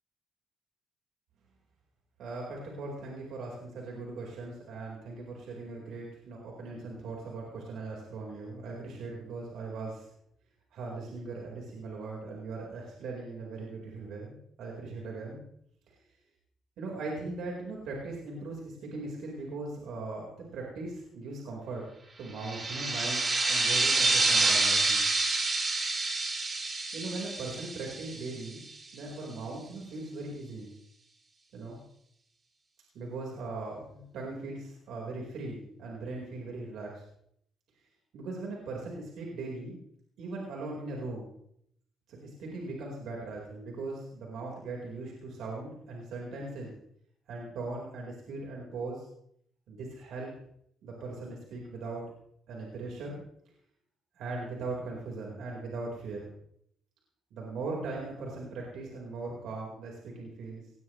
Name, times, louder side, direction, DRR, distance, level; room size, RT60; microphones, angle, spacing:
voice 1, 2.2-10.1 10.7-15.4 16.8-21.8 22.2-25.1 26.9-28.6 28.9-30.7 31.5-31.8 32.9-37.0 38.1-39.8 40.2-41.3 42.1-46.8 47.3-49.1 49.7-50.3 50.8-52.0 52.5-53.2 54.1-56.3 57.3-60.6, right 3 dB, 80° right, -2 dB, 4.5 m, -39 dB
sound 1, 22.4-28.7, right 3 dB, 35° right, 4.6 m, -28 dB
19.5 x 16.0 x 3.2 m, 0.71 s
cardioid pair, 90°, 0 cm